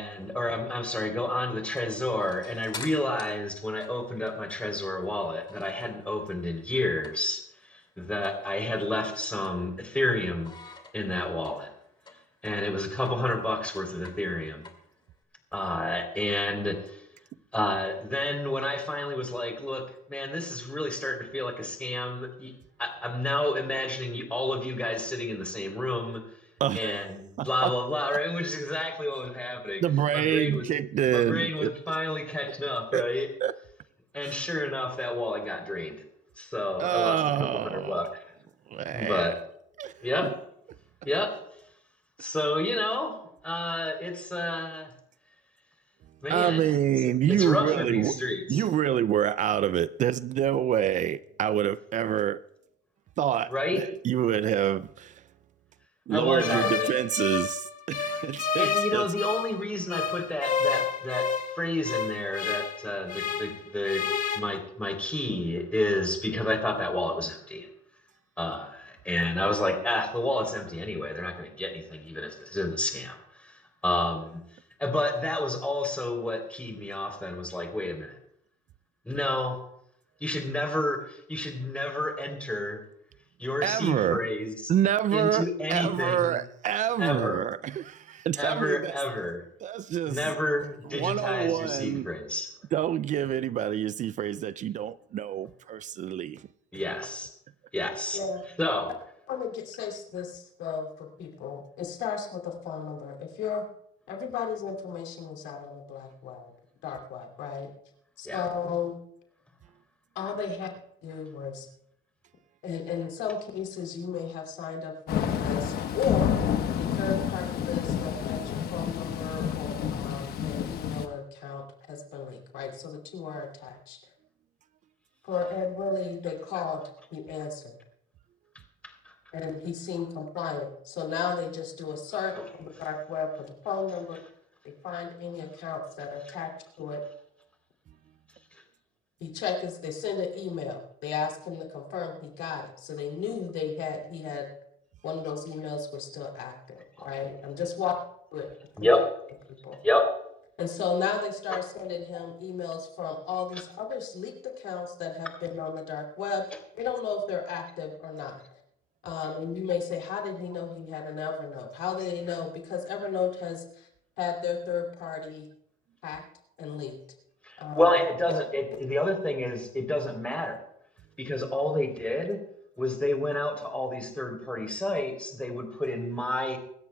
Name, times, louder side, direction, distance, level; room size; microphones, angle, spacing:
voice 1, 0.0-10.5 10.9-11.7 12.4-14.7 15.5-17.0 17.5-22.5 22.8-26.2 26.7-29.8 30.1-30.7 31.1-33.3 34.1-36.0 36.4-38.2 38.9-39.3 40.0-40.4 41.0-41.4 42.2-43.1 43.4-44.9 46.2-46.6 47.0-48.6 53.5-53.8 56.1-56.9 58.6-61.3 61.5-64.1 64.3-67.7 68.4-74.4 74.8-78.1 79.0-79.6 80.2-82.8 83.4-84.7 85.1-86.4 87.0-87.5 88.4-89.4 90.1-92.5 96.7-97.3 97.7-98.2 98.6-98.9 108.2-108.4 128.8-129.1 132.4-132.5 138.5-138.6 147.0-147.1 148.8-149.1 149.8-150.1 167.4-170.6 171.2-172.4 172.8-176.6, left 1 dB, 5° left, 3.3 m, -30 dB
sound 1, 1.6-6.1 6.4-7.5 7.8-7.9 8.2-8.4 8.8-10.1 10.4-15.2, left 4 dB, 25° left, 2.5 m, -47 dB
voice 2, 26.6-27.0 27.4-27.7 29.8-31.7 32.9-33.1 33.4-33.5 34.2-34.4 36.8-38.1 38.7-39.3 39.8-39.9 40.2-40.3 42.2-42.3 46.3-48.2 48.5-52.4 53.2-55.1 56.1-59.1 83.6-84.2 84.7-89.0 89.6-90.4 90.9-92.1 92.7-96.4, right 10 dB, 45° right, 0.4 m, -27 dB
sound 2, 56.4-59.6 59.9-63.6 63.8-64.4, left 6 dB, 50° left, 1.3 m, -29 dB
voice 3, 98.1-98.4 99.3-103.7 104.1-106.5 106.8-107.7 108.2-109.0 110.1-110.7 111.0-111.7 112.6-116.4 116.8-124.0 125.2-126.8 127.1-127.8 129.3-134.2 134.6-136.5 136.8-137.0 139.2-144.5 145.0-147.9 148.3-148.5 148.8-148.9 149.5-149.8 150.6-156.4 156.8-158.4 159.0-163.9 164.2-165.5 166.0-166.2 166.6-167.0 167.6-168.0, left 6 dB, 90° left, 2.6 m, -34 dB
Thunder / Rain, 115.1-121.1, left 9 dB, 70° left, 1.1 m, -29 dB
25.5 x 13.5 x 2.3 m
cardioid pair, 110°, 17 cm